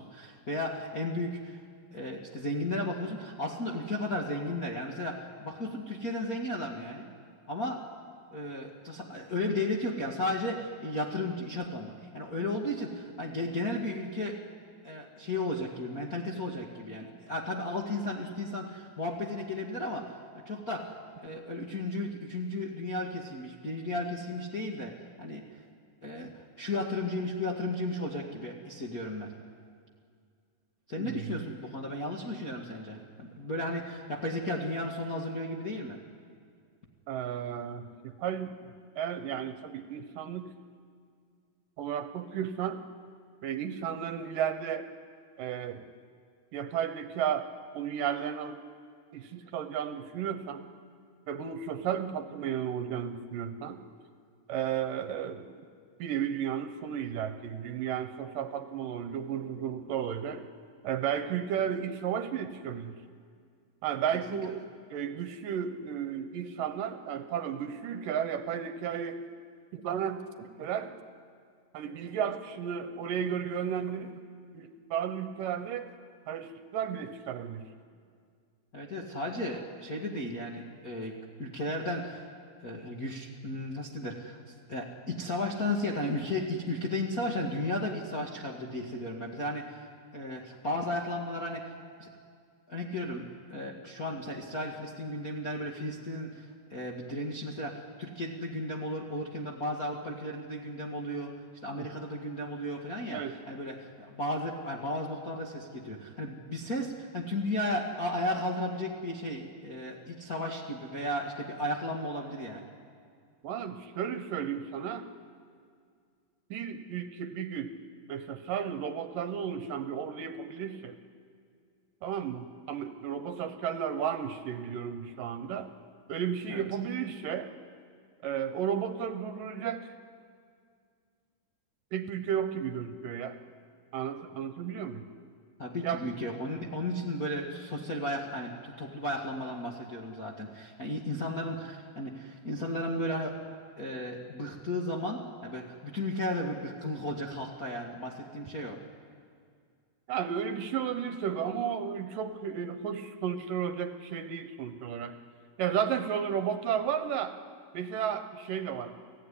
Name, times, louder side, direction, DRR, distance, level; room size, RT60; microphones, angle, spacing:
voice 1, 0.0-1.6 1.9-7.1 7.5-7.9 8.3-14.4 14.8-20.9 21.2-25.5 26.0-29.3 30.9-36.0 78.7-82.2 82.6-84.4 84.7-91.7 92.0-92.1 92.7-112.7 126.5-126.6 135.6-143.4 143.8-148.8, left 1 dB, 40° left, -1 dB, 1.3 m, -34 dB
voice 2, 31.0-31.4 37.1-40.5 41.8-42.8 43.4-44.9 45.4-45.9 46.5-47.5 47.7-48.6 49.1-50.7 51.3-53.8 54.5-55.5 56.0-60.5 60.8-62.9 63.8-64.6 64.9-69.3 69.7-71.0 71.7-74.1 74.5-75.9 76.3-77.7 103.1-103.4 113.4-115.1 116.5-117.7 118.1-121.0 122.0-125.7 126.1-127.5 128.2-130.0 131.9-133.4 133.9-135.1 135.8-136.0 150.1-155.2 155.6-157.3 157.7-159.0, right 8 dB, 70° right, 9 dB, 2.5 m, -33 dB
29.5 x 16.5 x 10.0 m, 2.2 s
omnidirectional pair, 4.3 m